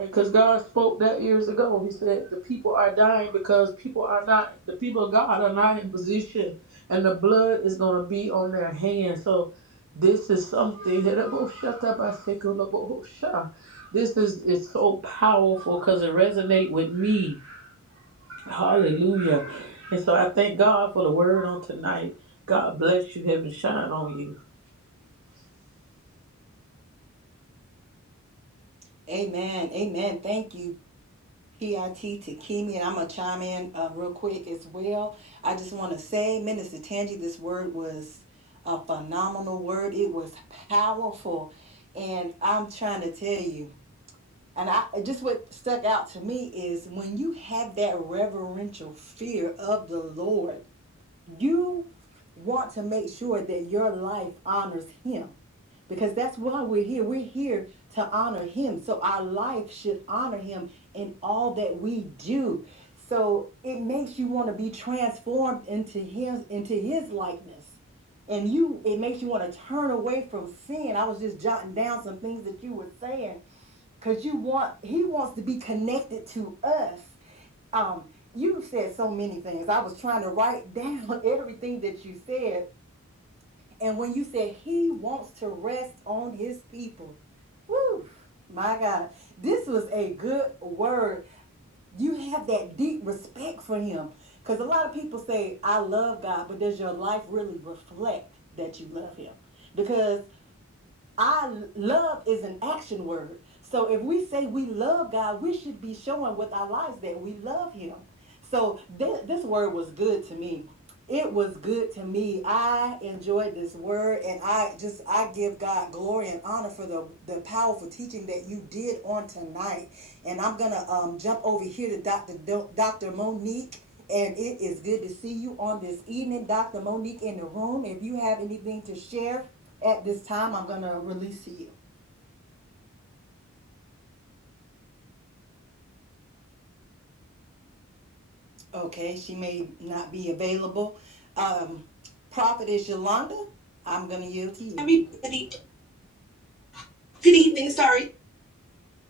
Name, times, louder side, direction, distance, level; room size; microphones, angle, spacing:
voice 1, 0.0-3.7 3.9-4.5 4.8-6.5 6.9-9.5 10.0-17.6 18.3-22.1 22.5-24.4, right 4 dB, 75° right, 0.7 m, -23 dB
voice 2, 29.1-30.7 31.6-38.1 38.6-43.7 44.6-50.6 51.3-51.9 52.4-55.3 55.9-57.6 57.9-60.7 60.9-67.6 68.3-73.4 74.0-77.0 77.3-77.4 77.7-78.0 78.3-82.7 83.8-87.1 87.7-88.1 88.5-89.1 89.4-91.4 91.9-94.1 94.4-98.2 98.5-99.3 99.7-100.2 101.2-103.4 103.7-108.0 108.5-110.6 111.1-123.7 124.1-129.5 129.8-131.7 138.7-141.8 142.3-143.5 143.8-144.9, right 1 dB, 30° right, 0.8 m, -29 dB
voice 3, 144.8-145.4 146.7-146.8 147.2-148.0, right 2 dB, ahead, 1.5 m, -19 dB
3.9 x 2.7 x 2.8 m
head